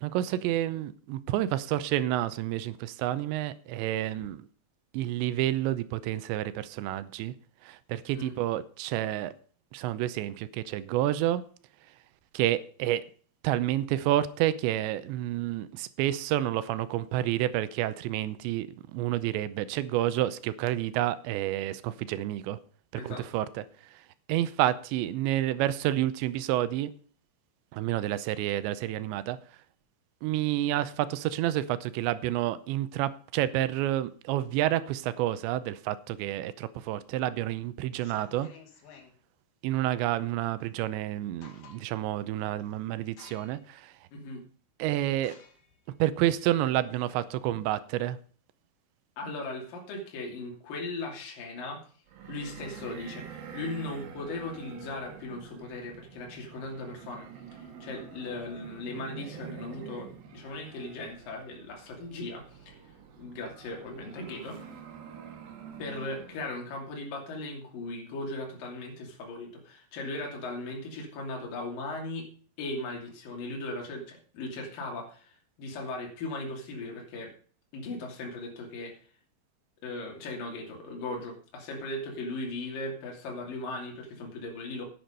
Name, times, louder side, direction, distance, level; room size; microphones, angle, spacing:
voice 1, 0.0-4.5 4.9-7.3 7.6-9.3 9.7-11.4 12.3-13.0 13.4-22.6 22.9-23.7 23.9-24.0 24.3-26.9 27.7-29.4 30.2-38.5 39.6-43.9 44.8-45.3 46.0-48.2, right 13 dB, 90° right, 3.0 m, -29 dB
voice 2, 22.9-23.2 44.1-44.4 47.5-47.6 49.2-51.8 52.3-57.3 57.5-62.7 63.2-64.8 65.8-72.3 72.6-77.3 77.7-79.0 79.8-84.8, left 2 dB, 55° left, 4.3 m, -38 dB
sound 1, 37.1-37.4 37.9-39.2 40.8-40.9 41.2-42.1 42.6-42.8 43.2-43.7 44.3-44.4 45.2-47.5, left 6 dB, 90° left, 4.3 m, -53 dB
sound 2, 52.1-66.6, right 7 dB, 60° right, 3.5 m, -47 dB
10.5 x 9.5 x 5.3 m
omnidirectional pair, 5.0 m